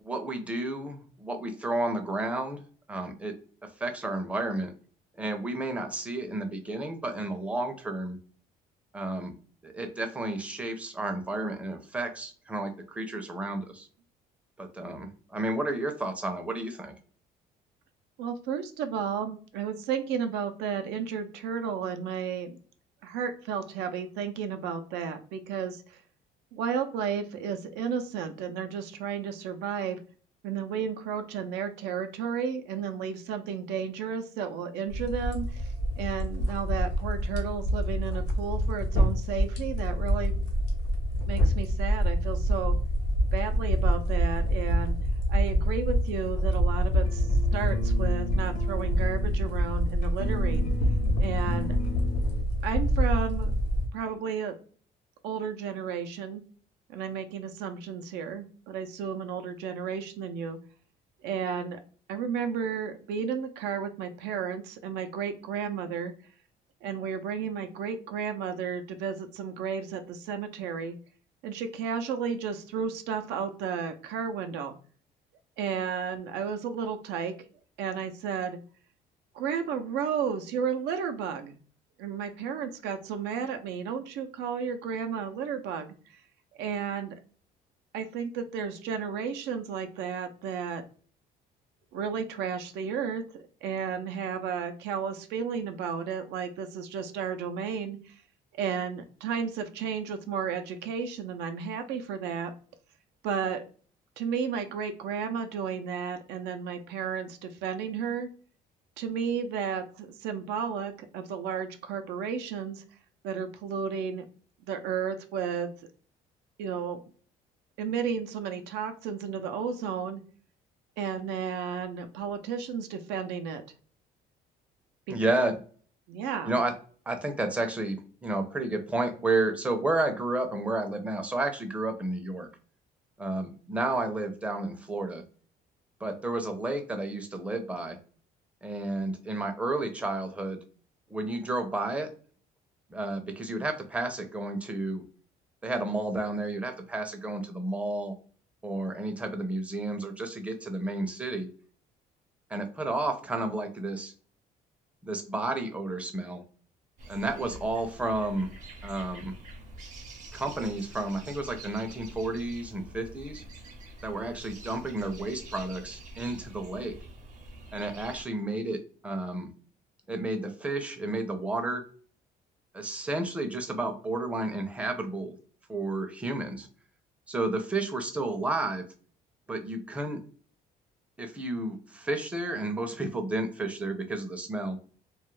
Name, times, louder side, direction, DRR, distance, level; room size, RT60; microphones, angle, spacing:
voice 1, 0.0-2.6 2.9-3.3 3.8-4.7 5.2-8.2 8.9-9.3 9.6-13.9 14.6-17.0 125.1-125.6 126.4-126.7 127.1-132.5 133.2-135.2 136.0-138.0 138.6-140.6 141.1-142.1 142.9-145.0 145.6-148.1 148.6-151.5 152.5-154.1 155.0-156.4 157.1-158.5 158.8-159.3 160.3-163.4 164.0-166.9 167.7-168.8 169.0-169.5 170.1-171.8 172.7-175.3 175.7-176.7 177.3-178.9 179.5-180.2 181.2-184.8, right 2 dB, 10° right, 4 dB, 0.5 m, -31 dB
voice 2, 18.2-22.6 23.0-26.0 26.5-30.0 30.4-40.3 41.2-42.8 43.3-45.0 45.3-47.3 47.5-50.7 51.2-51.8 52.6-53.5 53.9-54.6 55.2-56.4 56.9-60.6 61.2-61.8 62.1-66.1 66.8-71.0 71.4-74.7 75.6-77.3 77.8-78.6 79.3-81.6 82.0-86.2 86.6-87.1 87.9-90.8 91.9-98.1 98.6-102.5 103.2-103.7 104.2-108.3 109.0-112.8 113.2-114.2 114.7-115.7 116.6-117.0 117.8-120.2 121.0-123.6 125.1-125.2 126.1-126.6, right 7 dB, 85° right, 7 dB, 0.4 m, -33 dB
sound 1, 34.9-53.9, equal, 85° left, 0.8 m, -26 dB
sound 2, 47.0-52.4, left 2 dB, 55° left, 0.7 m, -37 dB
sound 3, 157.0-168.2, right 2 dB, 45° right, 0.7 m, -46 dB
2.3 x 2.1 x 3.0 m, 0.42 s
cardioid pair, 110°, 17 cm